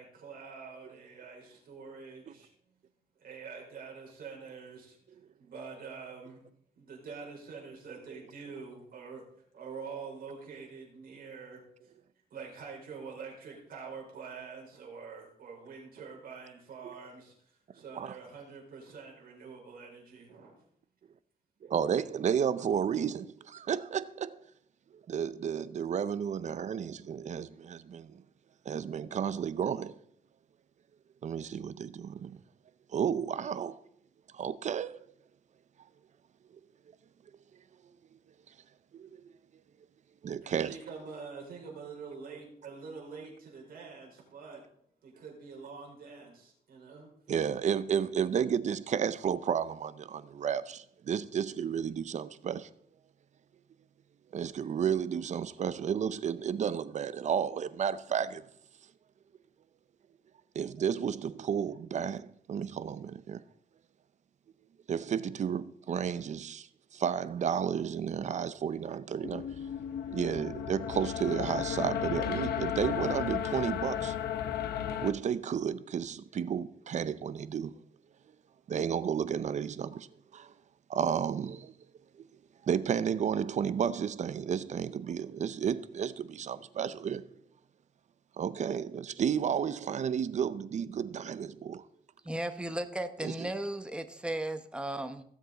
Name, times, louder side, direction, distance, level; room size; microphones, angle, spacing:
voice 1, 0.0-2.5 3.2-5.0 5.4-6.4 6.8-9.2 9.5-11.6 12.3-20.5 21.6-21.7 40.4-44.6 45.0-47.1, right 5 dB, 65° right, 4.7 m, -46 dB
voice 2, 21.6-24.4 25.1-28.2 28.7-30.0 31.2-32.4 32.9-33.8 34.3-35.1 38.9-39.3 40.2-40.8 47.3-52.7 54.3-58.5 60.5-63.4 64.9-69.5 70.1-74.2 75.0-77.8 78.7-80.5 80.9-81.7 82.6-87.4 88.4-91.8 93.2-93.5, right 8 dB, 45° right, 0.6 m, -32 dB
sound 1, 69.2-75.1, left 9 dB, 85° left, 0.9 m, -34 dB
voice 3, 92.2-95.2, right 1 dB, 5° right, 0.9 m, -35 dB
17.0 x 7.4 x 4.0 m
cardioid pair, 120°, 16 cm